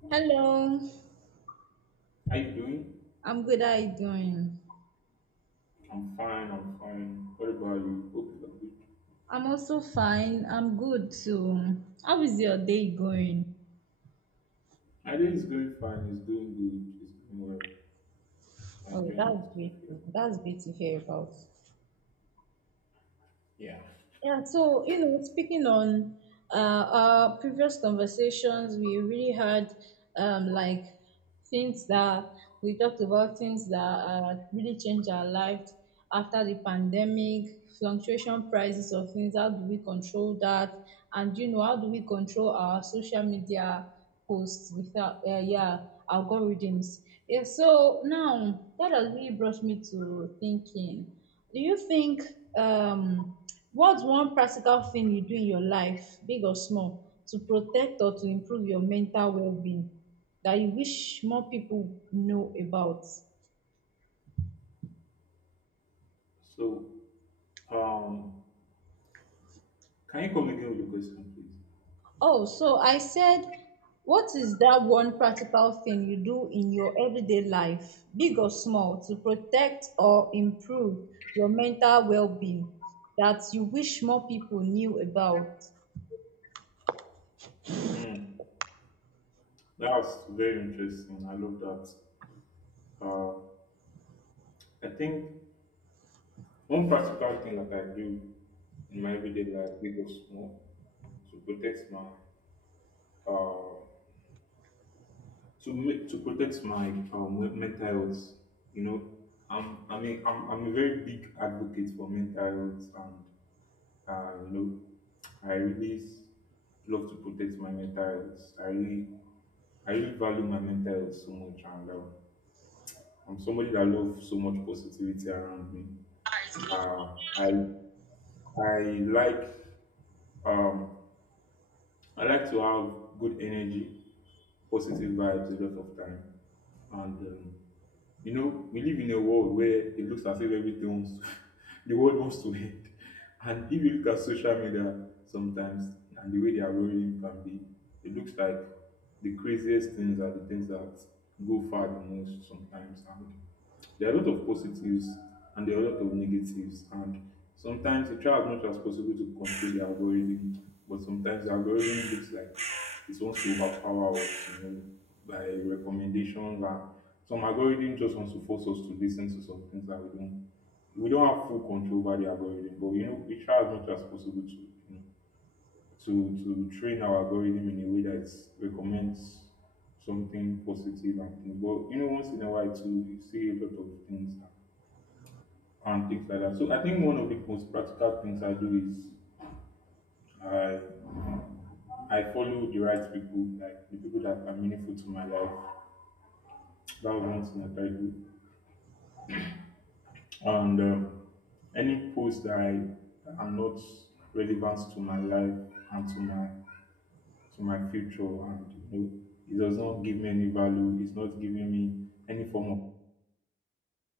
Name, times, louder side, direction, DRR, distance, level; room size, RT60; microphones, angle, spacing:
voice 1, 0.1-0.9 3.2-4.5 9.3-13.4 18.9-21.3 24.2-26.1 26.5-29.7 30.1-30.8 31.5-32.3 32.6-35.6 36.1-37.5 37.8-40.7 41.1-43.8 44.3-45.8 46.1-47.0 47.3-51.1 51.5-53.3 53.7-56.9 57.3-59.9 60.4-63.0 72.2-73.5 74.1-77.8 78.1-81.0 81.4-82.7 83.2-85.5 87.4-88.1 126.3-126.8 127.2-127.4, right 8 dB, 85° right, 14 dB, 0.5 m, -27 dB
voice 2, 2.3-2.9 5.9-8.7 15.0-17.6 18.8-19.4 19.8-20.0 23.6-23.9 24.9-25.0 66.6-66.8 67.7-68.3 70.1-71.5 76.8-76.9 81.2-81.4 82.8-82.9 87.9-88.2 89.8-91.8 93.0-93.4 94.8-95.3 96.7-98.2 98.9-100.5 101.0-102.1 103.3-103.8 105.6-108.3 108.7-109.0 109.5-113.2 114.1-114.7 115.4-116.0 116.9-119.0 119.9-122.1 123.3-125.9 126.7-127.7 128.5-129.5 130.4-130.9 132.2-133.9 134.7-136.2 136.9-137.5 138.2-145.0 145.3-145.8 146.1-147.6 148.0-148.6 149.2-150.9 151.4-153.3 154.0-157.2 157.6-160.5 160.9-164.8 165.2-166.8 167.3-170.3 170.9-175.0 176.0-179.4 180.1-184.3 185.8-188.9 189.4-189.6 190.3-195.9 196.5-198.2 199.2-199.7 200.4-201.1 201.7-202.9 203.2-204.0 204.3-206.8 207.6-209.1 209.5-211.9 212.3-212.7, left 3 dB, 40° left, 4 dB, 1.4 m, -32 dB
sound 1, 159.4-159.8 161.8-162.2 162.5-163.0 163.3-163.8 164.1-164.6, right 3 dB, 30° right, 0.8 m, -37 dB
10.5 x 5.7 x 7.0 m, 0.84 s
wide cardioid pair, 130°, 21 cm